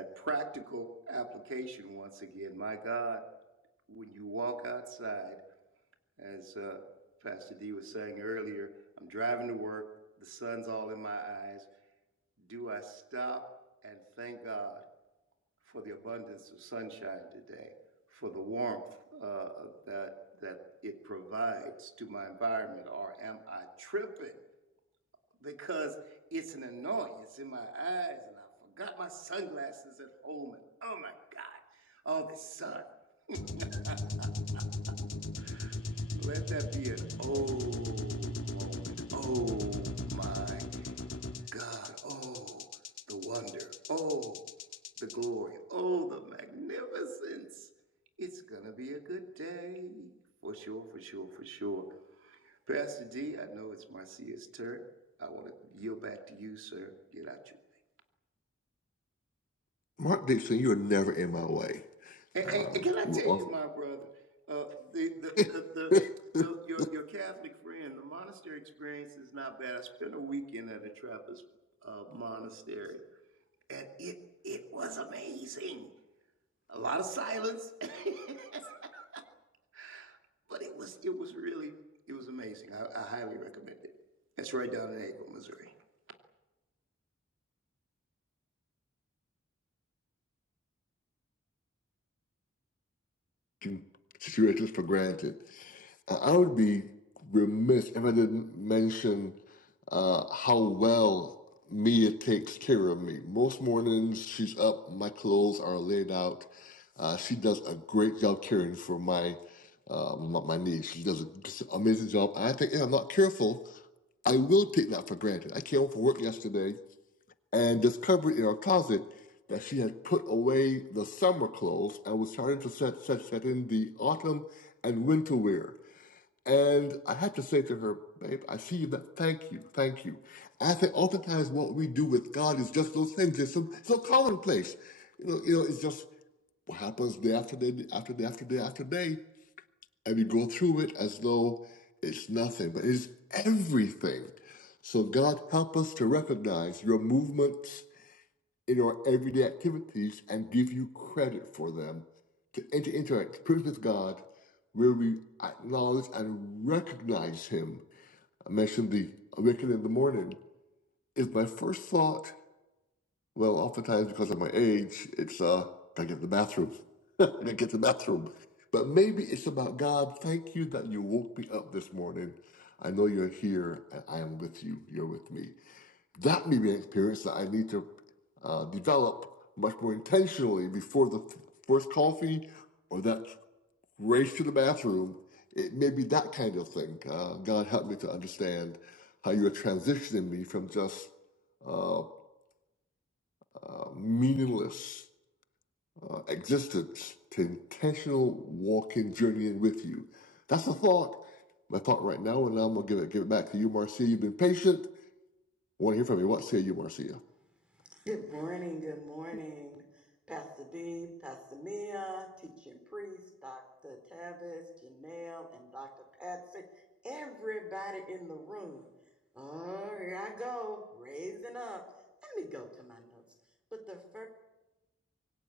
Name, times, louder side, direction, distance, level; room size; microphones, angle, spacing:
voice 1, 0.0-3.2 3.9-5.4 6.2-6.8 7.2-8.7 9.0-9.8 10.2-11.6 12.4-13.4 13.8-14.8 15.7-17.7 18.1-18.8 19.1-20.6 20.8-24.3 25.4-25.9 26.3-31.6 31.9-32.8 33.3-34.6 35.4-35.8 36.1-40.9 41.5-42.7 43.1-44.4 45.0-47.7 48.2-50.1 50.4-51.8 52.2-54.8 55.2-57.4 62.3-64.1 64.5-65.9 66.4-71.4 71.8-73.0 73.7-74.1 74.4-75.9 76.7-79.2 79.7-80.2 80.5-81.7 82.1-83.8 84.4-85.7, right 2 dB, 85° right, 2.8 m, -38 dB
sound 1, 33.3-45.3, left 2 dB, 80° left, 2.3 m, -38 dB
voice 2, 60.0-62.2 63.1-63.4 65.4-65.5 65.9-66.1 66.3-66.5 66.8-66.9 93.6-93.8 94.2-96.9 97.2-99.3 99.9-101.3 101.7-113.8 114.2-116.8 117.5-119.0 119.5-124.4 124.8-125.7 126.5-136.0 136.7-139.2 140.1-141.6 142.0-147.8 148.7-152.0 152.5-154.2 154.7-157.8 158.5-160.4 161.2-162.3 163.4-166.7 167.2-168.3 168.7-172.3 172.8-175.8 176.2-177.9 178.4-179.2 179.6-181.2 181.7-182.6 182.9-183.3 184.0-185.2 185.6-189.0 189.2-191.1 191.6-192.1 193.6-195.0 196.0-201.1 201.7-204.8 205.8-207.2, left 2 dB, 40° left, 0.8 m, -29 dB
voice 3, 207.9-215.9 216.2-216.6 217.0-218.9 219.3-221.9 222.2-223.2 223.7-224.3, equal, 5° right, 4.3 m, -42 dB
25.5 x 22.5 x 8.7 m
head